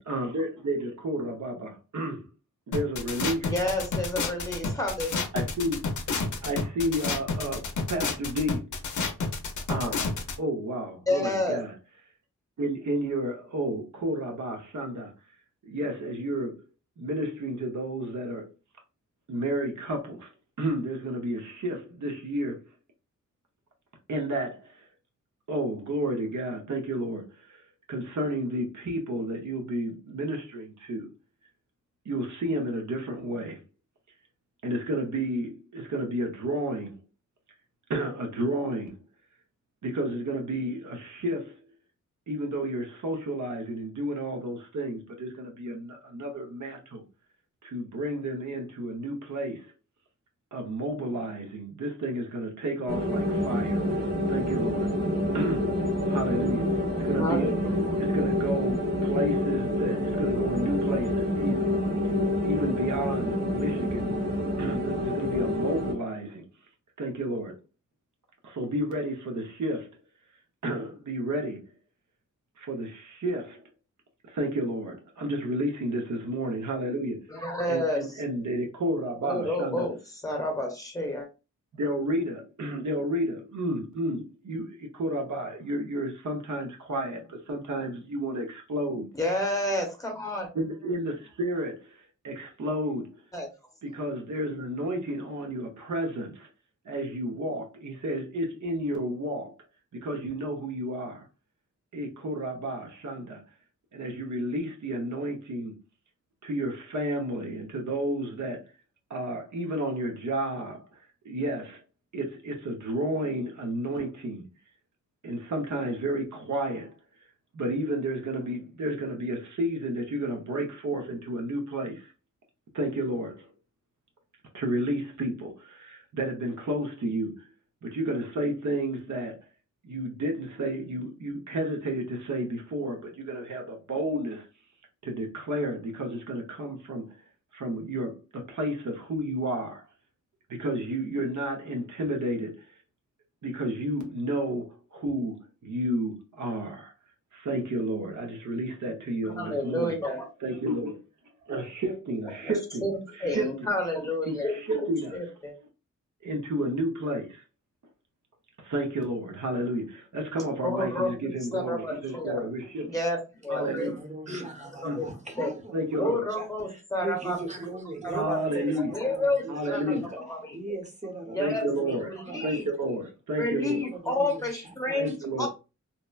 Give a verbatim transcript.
Um, there, there's a Kura Baba. There's a release. Yes, there's a release. Hallelujah. I see, I see uh, uh, Pastor D. Um, oh, wow. Yes. Oh, my God. In, in your, oh, Kura Ba Shanda. Yes, as you're ministering to those that are married couples, there's going to be a shift this year in that, oh, glory to God. Thank you, Lord. Concerning the people that you'll be ministering to, you'll see them in a different way. And it's going to be, it's going to be a drawing, a drawing, because there's going to be a shift, even though you're socializing and doing all those things, but there's going to be an, another mantle to bring them into a new place of mobilizing. This thing is going to take off like fire. Thank you, Lord. Hallelujah. It's going to be, it's going to go places, that it's going to go new places, even, even beyond Michigan. There's going to be a mobilizing. Thank you, Lord. So be ready for the shift. Be ready for the shift. Thank you, Lord. I'm just releasing this this morning. Hallelujah. Yes. And, and, and Del Rita, Del Rita, mm, mm, you, you're, you're sometimes quiet, but sometimes you want to explode. Yes, come on. In, in the spirit, explode. Yes. Because there's an anointing on you, a presence as you walk. He says it's in your walk because you know who you are. E koraba shanda. And as you release the anointing to your family and to those that are even on your job, yes, it's it's a drawing anointing, and sometimes very quiet. But even there's going to be there's going to be a season that you're going to break forth into a new place. Thank you, Lord, to release people that have been close to you, but you're going to say things that you didn't say, you you hesitated to say before, but you're going to have the boldness to declare it because it's going to come from from your the place of who you are, because you you're not intimidated, because you know who you are. Thank you, Lord. I just released that to you. Hallelujah. Thank you, Lord. A shifting, a shifting, shifting, hallelujah, shifting us into a new place. Thank you, Lord. Hallelujah. Let's come off our mic and just give him glory. We're shifting. Yes. Hallelujah. Thank you, Lord. Hallelujah. Hallelujah. Thank you, Lord. Thank you, Lord. Thank you, Lord. Release all restraints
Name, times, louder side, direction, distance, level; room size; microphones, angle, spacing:
voice 1, 0.0-2.2 2.7-3.5 5.3-5.9 6.4-8.7 9.7-10.0 10.4-11.7 12.6-15.1 15.6-16.6 17.0-18.5 19.3-20.3 20.6-22.7 24.1-24.8 25.5-27.6 27.9-31.1 32.1-33.6 34.6-37.0 37.9-39.0 39.8-41.5 42.3-47.0 47.6-49.7 50.5-55.0 55.3-57.6 58.0-61.7 62.4-64.2 64.6-66.5 67.0-67.6 68.4-70.0 70.6-71.7 72.6-73.6 74.2-77.3 77.7-79.9 81.7-89.1 90.5-93.2 93.8-96.5 96.9-99.5 99.9-101.3 101.9-103.4 103.9-105.8 106.4-108.7 109.1-110.8 111.2-111.8 112.1-114.5 115.2-116.9 117.5-122.1 122.7-123.5 124.5-127.5 127.8-129.4 129.8-134.5 135.0-137.2 137.5-139.8 140.5-142.6 143.4-146.9 147.3-150.0 150.4-151.0 151.5-153.7 154.3-155.2 156.2-157.4 158.6-163.0 163.5-164.0 164.3-164.4 164.8-165.0 165.7-166.3 168.1-169.0 169.5-170.1 171.4-172.2 172.4-173.8 174.9-175.5, right 1 dB, 80° right, 0.7 m, -31 dB
sound 1, 2.7-10.3, left 4 dB, 85° left, 0.5 m, -30 dB
voice 2, 3.4-5.2 11.1-11.6 57.2-57.8 77.3-78.1 79.2-80.0 80.2-81.3 89.1-90.5 93.3-93.5 149.2-150.3 152.4-152.6 152.8-154.9 155.1-155.5 160.6-162.5 162.8-163.9 164.3-164.5 164.8-165.1 165.4-165.5 165.9-167.4 168.0-169.8 170.3-170.7 171.3-172.6 173.4-175.1 175.4-175.5, left 1 dB, 10° left, 0.8 m, -30 dB
sound 2, 52.9-65.9, left 1 dB, 60° right, 1.1 m, -27 dB
voice 3, 163.6-166.0 166.3-168.5 168.9-170.2 170.5-171.4 171.7-172.0 172.2-172.5 173.6-175.2, right 2 dB, 25° right, 0.7 m, -39 dB
2.8 x 2.1 x 2.2 m
wide cardioid pair, 90°, 29 cm